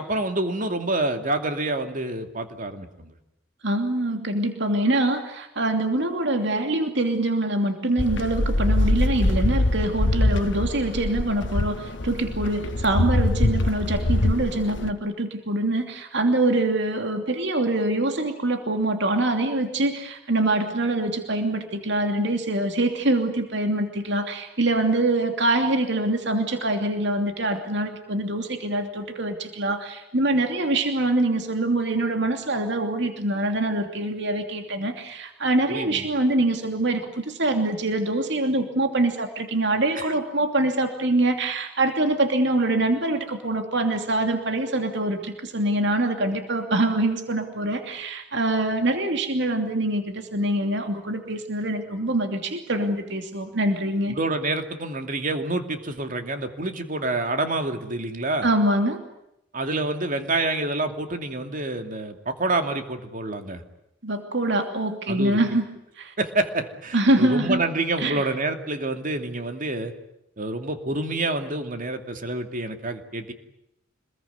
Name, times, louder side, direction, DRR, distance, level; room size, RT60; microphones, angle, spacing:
voice 1, 0.0-3.1 35.7-36.1 40.0-40.1 54.1-58.5 59.5-63.6 65.1-65.4 66.2-69.9 70.4-73.3, right 2 dB, 45° right, 6 dB, 2.7 m, -27 dB
voice 2, 3.6-54.1 58.4-59.0 64.0-65.6 66.0-66.1 66.9-67.6 68.0-68.3, right 2 dB, 65° right, 5 dB, 2.8 m, -24 dB
sound 1, 8.0-14.9, left 1 dB, 65° left, 1.4 m, -23 dB
27.0 x 21.5 x 9.7 m, 0.81 s
head